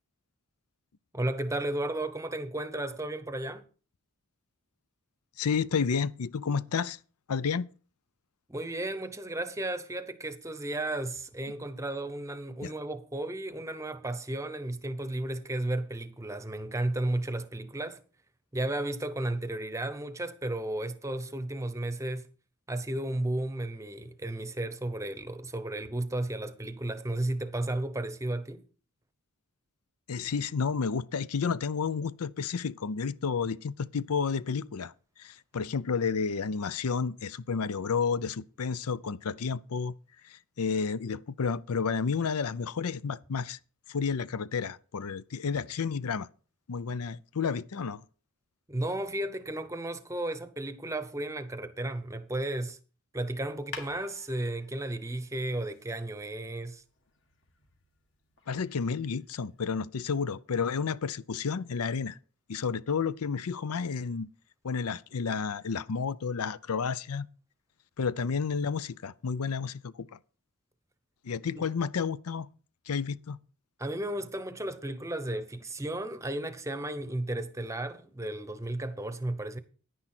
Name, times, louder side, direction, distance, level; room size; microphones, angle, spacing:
voice 1, 1.1-3.7 8.5-18.0 18.5-22.3 22.7-28.6 48.7-52.8 53.1-56.8 71.5-71.6 73.8-79.6, right 1 dB, 15° right, 0.8 m, -34 dB
voice 2, 5.4-7.0 7.3-7.7 12.6-12.7 30.1-34.9 35.2-39.9 40.2-43.6 43.9-46.3 46.7-48.0 58.5-62.2 62.5-64.3 64.6-67.3 68.0-70.2 71.2-72.5 72.9-73.4, left 5 dB, 90° left, 0.6 m, -31 dB
sound 1, 53.5-59.6, left 5 dB, 55° left, 1.9 m, -51 dB
10.5 x 10.0 x 4.4 m
head